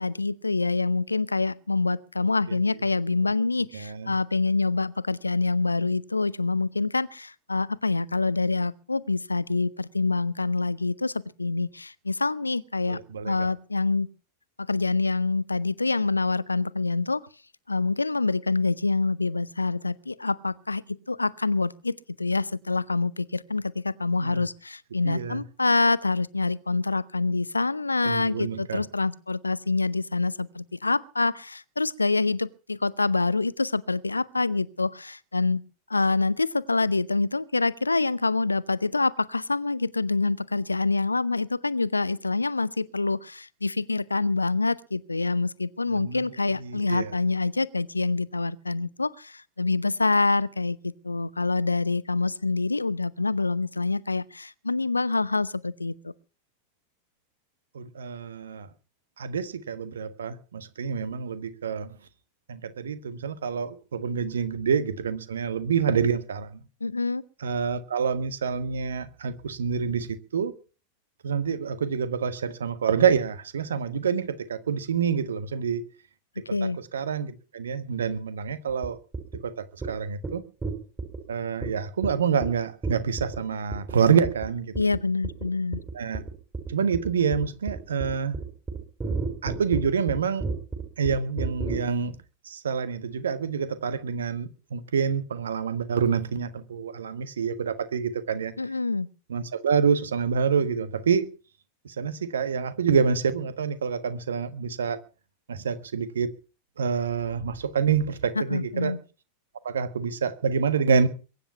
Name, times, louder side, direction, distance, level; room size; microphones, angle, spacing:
voice 1, 0.0-14.1 14.7-17.2 17.7-35.6 35.9-56.1 66.8-67.2 76.5-76.8 84.7-85.8 98.6-99.1 108.4-109.0, left 3 dB, 80° left, 0.7 m, -26 dB
voice 2, 3.7-4.1 12.9-13.4 24.2-24.4 25.0-25.4 28.0-28.8 45.9-46.2 46.6-47.1 57.7-58.7 59.2-61.9 62.5-66.6 67.4-70.5 71.2-75.9 76.6-79.0 79.4-80.4 81.3-84.7 85.9-86.2 86.7-88.4 89.4-90.5 91.0-92.2 92.4-98.5 99.3-101.3 101.8-105.0 105.5-106.3 106.8-109.0 109.6-111.1, right 6 dB, 65° right, 1.4 m, -27 dB
sound 1, 78.8-78.9 79.1-79.4 79.8-79.9 80.2-80.3 80.6-81.2 81.6-81.7 82.0-82.1 82.4-82.5 82.8-83.4 83.7-83.9 84.2-84.5 84.8-85.0 85.2-85.5 85.7-91.8, right 4 dB, 15° right, 4.5 m, -31 dB
22.5 x 9.8 x 5.8 m
figure-of-eight pair, 90°, 0 cm